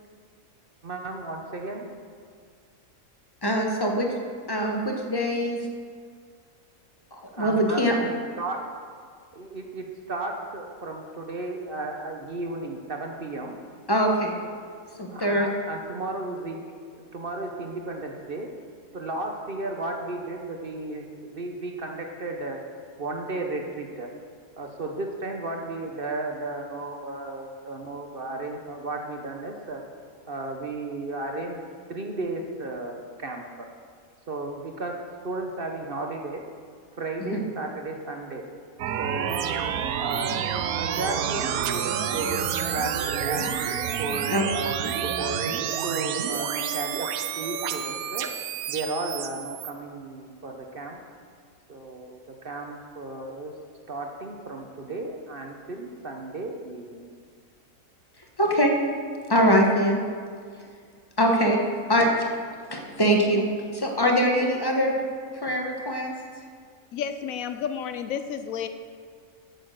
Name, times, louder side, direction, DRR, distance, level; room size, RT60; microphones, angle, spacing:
voice 1, 0.8-1.8 7.3-8.1 8.4-8.6 9.3-13.6 15.1-16.6 16.9-18.5 18.9-22.6 23.0-24.1 24.6-29.8 30.3-33.7 34.3-36.4 37.0-38.5 39.0-39.6 40.0-43.5 44.0-47.1 47.4-48.3 48.7-51.0 51.7-53.5 53.9-57.1, right 2 dB, 45° right, 2 dB, 0.9 m, -34 dB
voice 2, 3.4-4.1 4.5-5.6 7.1-7.9 13.9-14.3 15.0-15.5 37.3-37.4 44.3-44.4 58.4-58.7 59.3-60.0 61.2-61.6 61.9-62.1 62.7-63.4 63.7-65.0 65.3-66.1, equal, 20° left, 0 dB, 1.1 m, -22 dB
sound 1, 38.8-49.7, right 8 dB, 85° right, 1.1 m, -29 dB
voice 3, 66.9-68.7, left 8 dB, 75° left, 9 dB, 1.0 m, -31 dB
8.4 x 8.2 x 6.5 m, 2.1 s
omnidirectional pair, 1.5 m